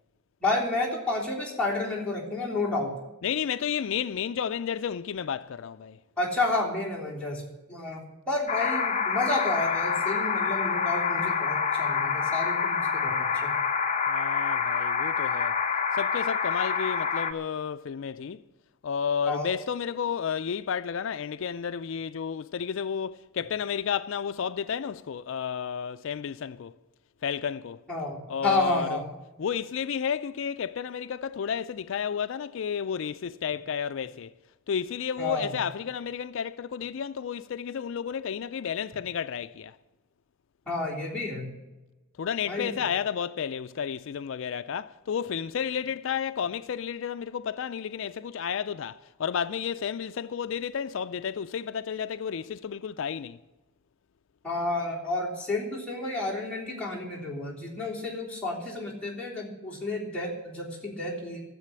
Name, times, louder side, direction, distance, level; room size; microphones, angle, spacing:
voice 1, 0.4-2.9 6.2-7.4 7.7-13.5 19.3-19.6 27.9-29.1 35.2-35.5 40.7-41.5 42.4-42.7 54.4-61.4, left 2 dB, 5° left, 3.5 m, -30 dB
voice 2, 3.2-6.0 14.1-15.6 15.9-18.4 18.8-26.7 27.2-27.8 28.3-29.0 29.4-34.3 34.7-39.8 42.2-53.4, left 7 dB, 65° left, 0.4 m, -32 dB
sound 1, 8.5-17.3, left 6 dB, 30° left, 0.9 m, -27 dB
13.0 x 7.5 x 9.9 m
head